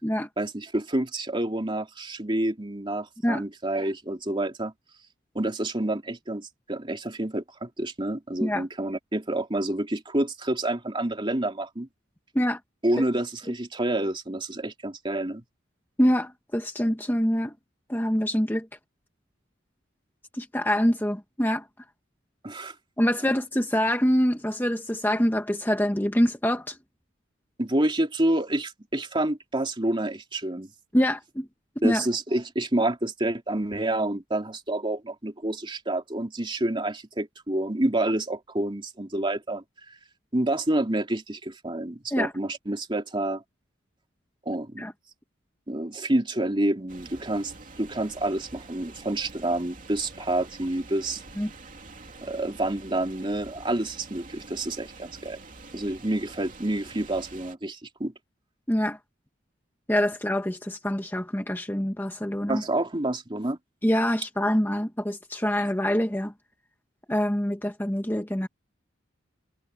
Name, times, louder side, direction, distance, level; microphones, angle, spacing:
voice 1, 0.4-4.7 5.3-11.9 12.8-15.4 22.4-22.7 27.6-30.7 31.8-39.6 40.3-43.4 44.4-44.9 45.7-47.5 47.8-51.2 52.2-55.4 55.7-58.1 62.5-63.6, right 1 dB, 25° right, 2.9 m, -28 dB
voice 2, 16.0-17.5 17.9-18.7 20.3-21.6 23.0-26.7 30.9-31.5 31.8-32.0 42.1-42.3 44.8-44.9 51.4-51.5 58.7-59.0 59.9-62.6 63.8-66.3 67.1-68.5, equal, 10° left, 1.2 m, -25 dB
sound 1, 46.9-57.6, right 3 dB, 40° right, 2.9 m, -46 dB
head